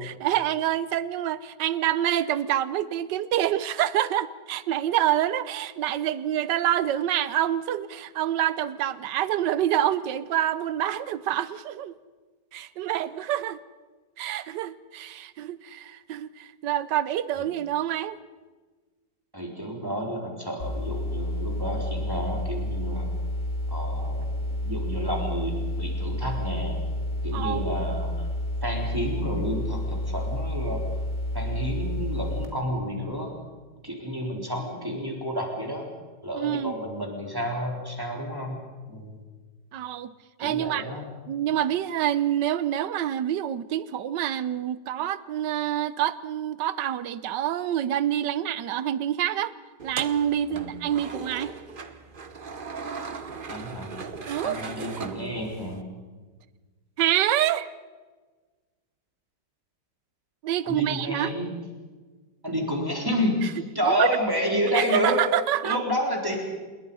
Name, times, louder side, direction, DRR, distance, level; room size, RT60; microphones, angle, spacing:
voice 1, 0.0-11.9 12.5-13.6 14.2-18.2 27.3-27.8 36.3-36.8 39.7-40.1 40.4-40.9 41.3-49.5 49.8-51.5 54.3-54.6 57.0-57.7 60.4-61.3 63.4-63.5 63.8-64.1 64.7-65.8, right 11 dB, 75° right, 16 dB, 1.4 m, -27 dB
voice 2, 19.3-23.1 23.7-26.8 27.2-28.2 28.6-30.8 31.3-33.3 33.8-35.9 36.2-39.2 40.4-41.0 50.5-50.7 53.5-53.9 54.4-55.9 60.6-61.5 62.4-65.3 65.6-66.4, equal, 10° right, 0 dB, 3.9 m, -30 dB
sound 1, 20.6-32.5, left 1 dB, 45° left, 3.8 m, -30 dB
sound 2, 49.8-55.8, right 4 dB, 35° right, 1.0 m, -38 dB
27.0 x 21.5 x 5.6 m, 1.4 s
omnidirectional pair, 2.0 m